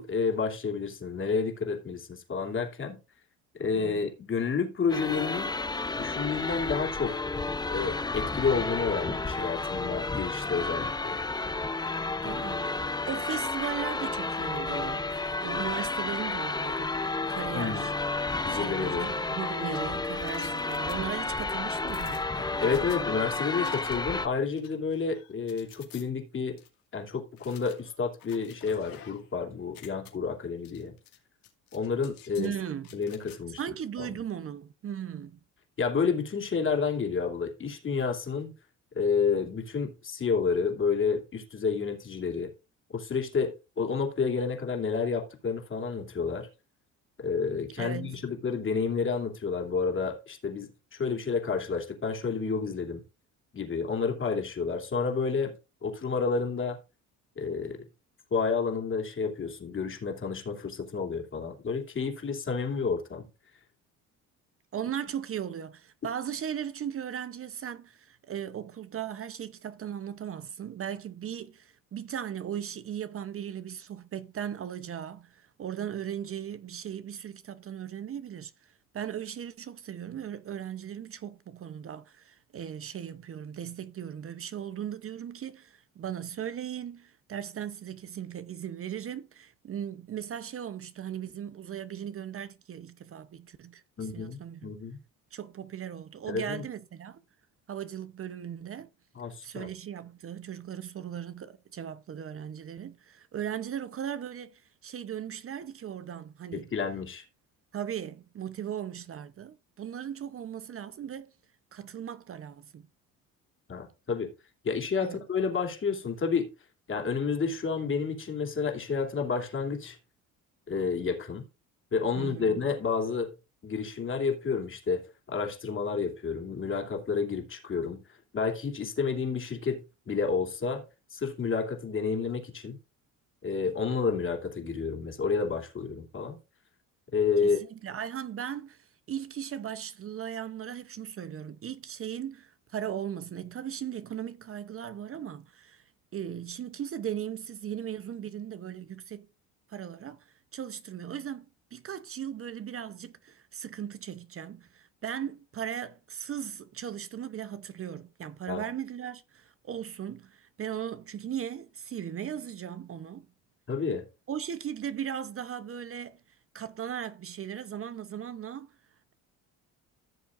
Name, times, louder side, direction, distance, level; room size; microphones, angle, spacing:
voice 1, 0.0-3.0 3.5-5.5 6.0-7.2 7.7-11.2 17.5-17.8 18.4-19.1 22.6-26.6 26.9-30.9 31.7-32.5 32.9-33.6 34.0-34.1 35.8-38.5 38.9-42.5 42.9-46.5 47.2-53.0 53.5-55.5 55.8-56.8 57.4-57.8 58.3-63.2 94.0-95.0 96.3-96.6 99.1-99.7 106.5-107.2 113.7-114.3 114.6-116.5 116.9-120.0 120.7-121.4 121.9-123.3 123.6-125.0 125.3-128.0 128.3-130.8 131.1-132.8 133.4-136.4 137.1-137.6 158.5-158.6 163.7-164.0, left 5 dB, 35° left, 2.8 m, -30 dB
sound 1, 4.9-24.3, left 3 dB, 10° left, 0.7 m, -31 dB
voice 2, 12.2-15.1 15.4-17.9 18.5-22.8 32.4-33.0 33.6-35.4 47.8-48.3 64.7-94.7 95.3-97.2 97.7-98.9 99.4-106.7 107.7-111.3 111.7-112.9 115.0-115.2 122.2-122.7 137.4-145.8 146.1-149.3 149.7-151.5 151.7-163.3 164.3-166.2 166.5-168.7, right 9 dB, 40° right, 0.8 m, -38 dB
sound 2, 20.3-21.4 21.9-23.0 23.6-24.2 24.5-26.0 26.6-26.7 27.4-29.3 29.6-30.1 30.6-31.2 31.4-32.5 32.8-33.4, left 11 dB, 75° left, 2.4 m, -51 dB
15.5 x 6.9 x 2.5 m
cardioid pair, 100°, 34 cm